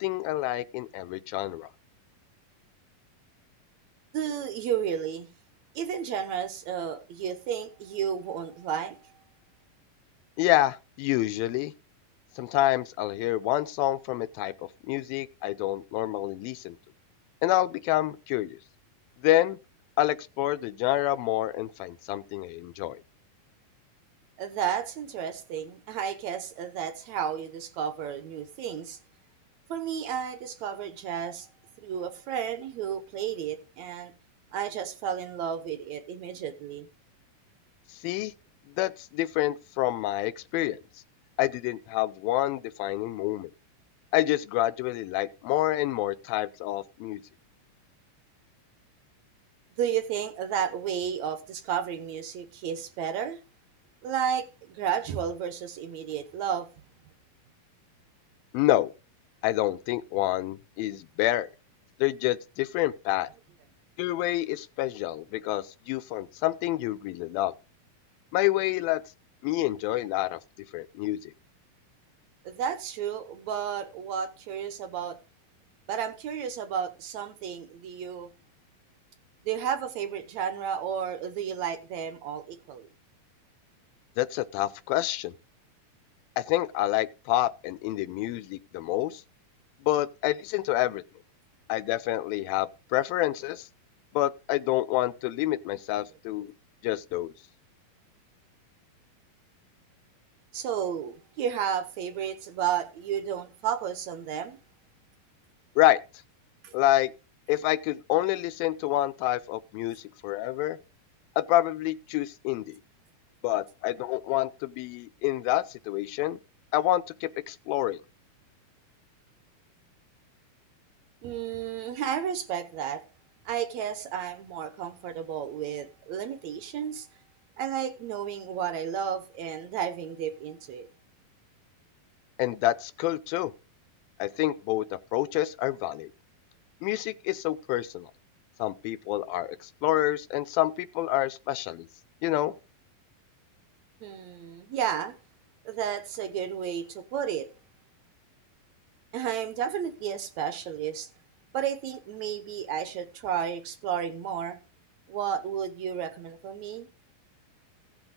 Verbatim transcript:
acting alike in every genre. Do you really? Even genres uh, you think you won't like? Yeah, usually. Sometimes I'll hear one song from a type of music I don't normally listen to, and I'll become curious. Then I'll explore the genre more and find something I enjoy. That's interesting. I guess that's how you discover new things. For me, I discovered jazz through a friend who played it, and I just fell in love with it immediately. See, that's different from my experience. I didn't have one defining moment. I just gradually liked more and more types of music. Do you think that way of discovering music is better? Like gradual versus immediate love? No, I don't think one is better. They're just different paths. Your way is special because you found something you really love. My way lets me enjoy a lot of different music. That's true, but what curious about but I'm curious about something. Do you do you have a favorite genre or do you like them all equally? That's a tough question. I think I like pop and indie music the most, but I listen to everything. I definitely have preferences, but I don't want to limit myself to just those. So, you have favorites but you don't focus on them? Right. Like, if I could only listen to one type of music forever, I'd probably choose indie. But I don't want to be in that situation. I want to keep exploring. Mm, I respect that. I guess I'm more comfortable with limitations. I like knowing what I love and diving deep into it. And that's cool too. I think both approaches are valid. Music is so personal. Some people are explorers and some people are specialists. You know, Hmm, yeah, that's a good way to put it. I'm definitely a specialist, but I think maybe I should try exploring more. What would you recommend for me?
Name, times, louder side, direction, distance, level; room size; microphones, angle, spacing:
voice 1, 0.0-1.7 10.4-11.7 12.4-14.5 14.8-16.8 17.4-18.6 19.2-19.6 20.0-23.0 38.0-38.3 38.7-40.8 41.4-43.5 44.1-47.2 58.5-58.9 59.4-61.5 62.0-63.3 64.0-67.5 68.3-69.0 69.4-70.4 70.7-71.3 84.2-85.3 86.4-89.2 89.8-91.0 91.7-93.7 94.1-96.5 96.8-97.3 105.8-106.0 106.7-107.1 107.5-110.8 111.4-112.8 113.4-116.4 116.7-118.0 132.4-133.5 134.2-136.1 136.8-138.1 138.6-141.9 142.2-142.5, left 15 dB, 85° left, 2.5 m, -27 dB
voice 2, 4.1-5.3 5.8-9.0 24.4-29.0 29.7-31.5 31.8-34.1 34.5-36.9 49.8-53.4 54.0-56.7 72.5-75.2 75.9-78.3 79.5-82.9 100.5-104.6 106.6-106.7 121.2-123.0 123.5-127.1 127.6-130.9 144.0-145.2 145.7-147.5 149.1-151.1 151.5-154.6 155.1-156.9, right 8 dB, 70° right, 1.9 m, -32 dB
17.0 x 6.2 x 3.8 m
omnidirectional pair, 4.1 m